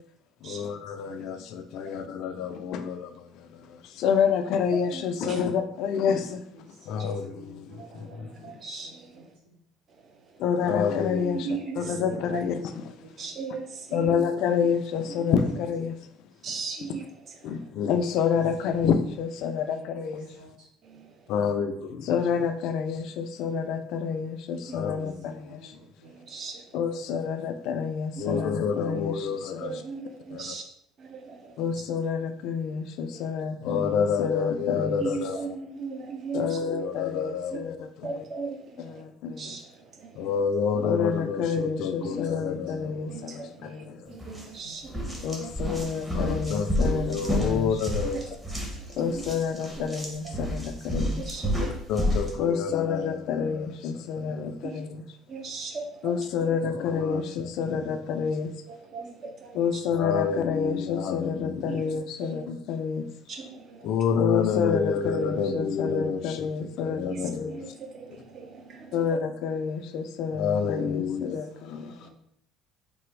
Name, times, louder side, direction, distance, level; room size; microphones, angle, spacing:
voice 1, 0.4-6.4 6.9-8.5 10.4-12.9 13.9-16.0 16.9-17.0 17.4-20.3 21.3-25.8 26.7-29.8 30.3-30.5 31.6-35.6 36.3-38.2 38.8-39.6 40.2-44.2 45.2-48.4 49.0-51.4 51.9-55.0 56.0-58.5 59.5-63.1 63.3-63.4 63.8-67.7 68.9-71.9, left 6 dB, 70° left, 0.3 m, -28 dB
voice 2, 6.9-8.3 8.8-9.3 11.9-13.1 19.8-20.5 24.9-26.1 33.0-33.1 42.1-44.1 44.3-44.8 71.5-72.1, right 1 dB, 85° right, 1.0 m, -52 dB
voice 3, 8.4-8.9 11.4-11.8 13.2-13.6 13.9-14.1 16.4-17.0 26.3-26.6 28.2-28.5 29.6-30.6 31.1-31.4 35.0-36.5 38.0-38.6 39.4-39.6 43.1-43.5 44.1-44.8 45.1-45.5 48.0-48.2 51.0-51.5 54.6-54.7 55.3-55.9 58.9-59.1 61.7-61.8 62.3-62.5 63.3-63.5 67.5-67.7 67.9-68.1 68.3-68.5, right 5 dB, 45° right, 0.5 m, -36 dB
sound 1, 44.2-44.4 44.8-52.4, equal, 10° right, 0.7 m, -30 dB
3.2 x 2.0 x 3.2 m
cardioid pair, 110°, 0 cm